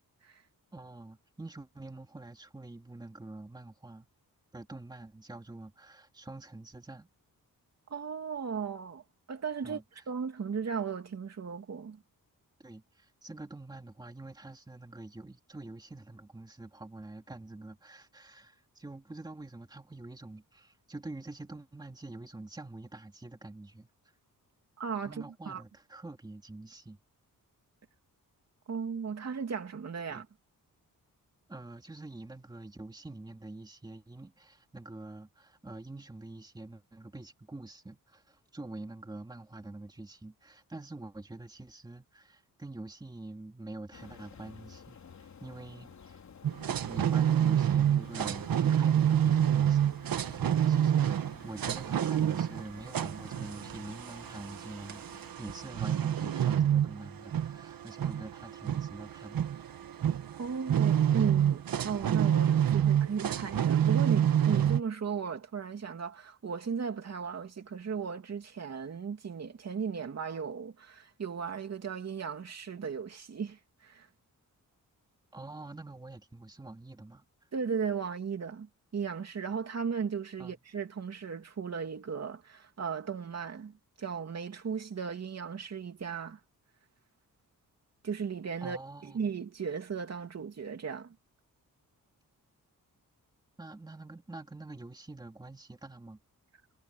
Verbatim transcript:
哦，英雄联盟后来出了一部那个漫画的动漫，叫做《双城之战》。哦，呃，但是这个嗯，双城之战我有听说过。对，这个动漫的话，因为它是那个游做游戏的那个公司跑过来干这个，就不知道为什么他会有一种，就对于这些动漫界有一种降维打击的感觉。啊，他那个画这个吗？的特别精细。哦，它是讲什么的对，呀？呃，就是以那个游戏里面的一些英那个呃英雄的一些那那个背景故事，作为那个漫画的那个剧情，但是我觉得其实跟游戏没有太大关系，因为你玩那个游戏的话就有看过那个故事，其实我我觉得哪怕你是没有玩过这个游戏，你能感觉也是完全可以看这个动漫的，而且我觉得它挺值得看的。哦，嗯，哦，那我有机会可以看一下。不过你你这么说，我突然想到，我现在不太玩游戏，可是我之前几年前几年吧，有有玩一个叫《阴阳师》的游戏。哦，那个我也听过，是网易的嘛？对对对，网易的阴阳师，然后他们就是也嗯，是同时出了一个呃动漫，叫《没出息的阴阳师一家》，就是里边的游哦，戏角色当主角这样。那那那个那跟那个游戏的关系大吗？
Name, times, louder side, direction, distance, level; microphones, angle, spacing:
voice 1, 0.7-4.1 4.5-7.1 9.6-10.0 12.6-24.1 25.0-27.0 30.1-30.2 31.5-46.2 46.8-59.5 75.3-77.2 80.4-80.6 88.6-89.2 93.6-96.2, right 2 dB, 10° right, 2.5 m, -46 dB
voice 2, 7.9-9.0 9.3-9.8 10.1-12.0 24.8-25.6 28.7-30.2 60.4-74.1 77.5-86.4 88.0-88.8 89.1-91.1, right 6 dB, 45° right, 2.9 m, -36 dB
sound 1, 43.9-55.3, left 7 dB, 55° left, 3.7 m, -53 dB
sound 2, 46.4-64.8, right 10 dB, 75° right, 1.5 m, -28 dB
wide cardioid pair, 170°, 35 cm